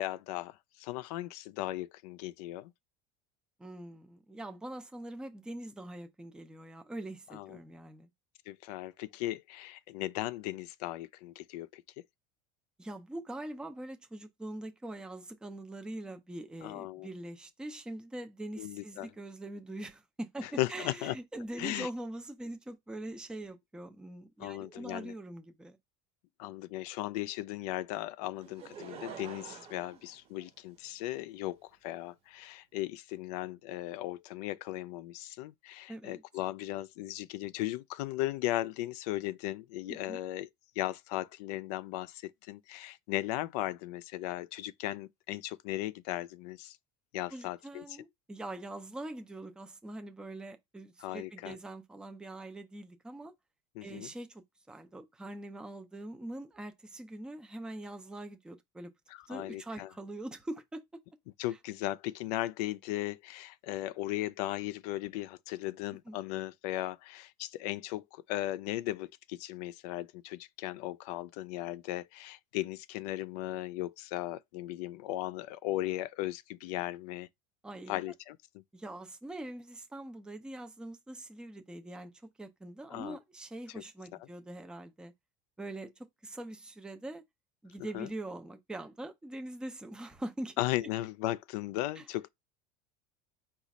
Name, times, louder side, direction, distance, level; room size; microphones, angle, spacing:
voice 1, 0.0-2.7 7.3-7.6 8.5-11.8 16.6-17.1 18.6-19.1 20.4-21.2 21.6-21.9 24.4-25.1 26.4-40.5 40.8-46.8 47.1-48.0 51.0-51.6 53.8-54.1 59.1-59.9 61.4-77.3 77.9-78.6 82.9-83.2 87.9-88.1 90.6-92.3, left 16 dB, 75° left, 0.4 m, -37 dB
voice 2, 3.6-8.1 12.8-25.8 35.9-36.2 39.9-40.2 47.3-53.3 53.8-58.9 59.3-60.8 66.1-66.2 77.6-78.0 78.7-82.1 82.4-85.1 85.6-87.2 87.6-90.6 92.0-92.1, right 1 dB, 5° right, 0.4 m, -43 dB
Laughter / Crowd, 28.4-31.0 31.7-31.8, right 7 dB, 30° right, 0.8 m, -47 dB
4.9 x 2.4 x 4.0 m
cardioid pair, 155°, 20 cm